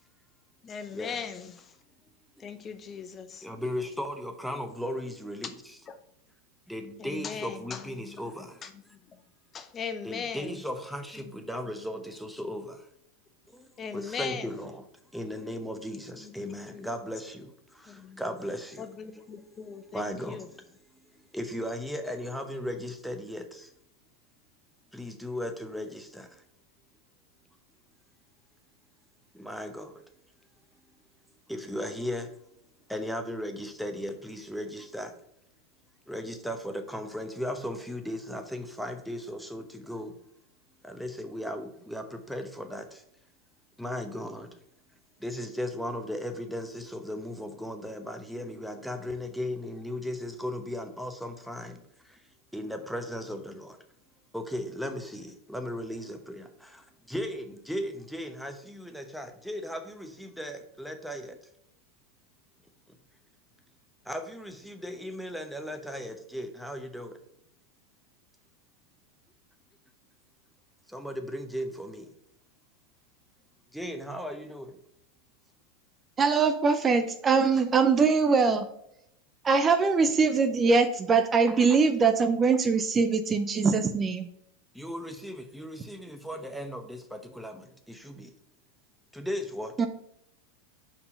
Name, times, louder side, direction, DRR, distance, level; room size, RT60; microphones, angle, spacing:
voice 1, 0.6-1.7 2.4-3.5 5.9-6.0 7.0-8.2 8.6-8.7 9.1-9.2 9.5-10.6 11.1-11.8 13.8-14.6 16.2-16.9 17.9-18.2 18.8-20.5, left 6 dB, 30° left, 8 dB, 0.7 m, -39 dB
voice 2, 3.4-5.8 6.7-8.6 10.0-12.8 13.5-13.6 13.9-14.8 15.1-18.9 19.8-20.6 21.3-23.7 24.9-26.3 29.3-29.9 31.5-32.3 32.9-35.1 36.1-40.1 40.8-43.0 43.8-44.5 45.2-51.8 52.1-52.2 52.5-53.8 54.3-61.4 64.1-67.2 70.9-72.1 73.7-74.8 84.7-88.3 89.1-89.7, equal, ahead, 6 dB, 1.0 m, -36 dB
voice 3, 76.2-78.7 79.4-84.3 89.8-89.9, right 5 dB, 25° right, 9 dB, 0.6 m, -22 dB
5.5 x 4.7 x 5.2 m, 0.76 s
hypercardioid pair, 95°, 0 cm